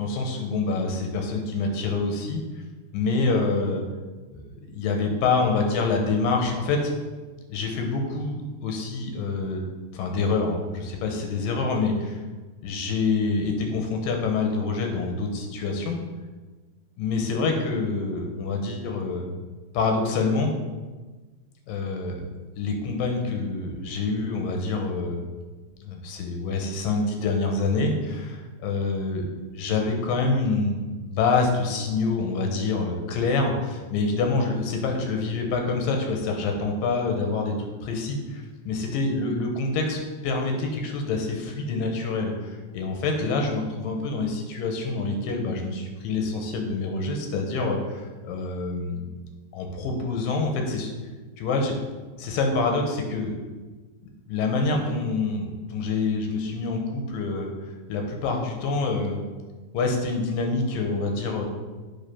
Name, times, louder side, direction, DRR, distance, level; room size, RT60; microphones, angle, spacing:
voice 1, 0.0-2.4 2.9-3.8 4.3-6.9 7.5-9.6 9.9-12.2 12.6-16.0 17.0-19.3 19.7-20.5 21.7-22.2 22.6-25.2 25.8-49.1 49.5-50.9 51.4-51.8 52.2-53.3 54.3-57.5 57.9-59.2 59.7-61.5, left 3 dB, 90° left, 2 dB, 2.7 m, -26 dB
8.0 x 3.7 x 5.6 m, 1.3 s
omnidirectional pair, 4.0 m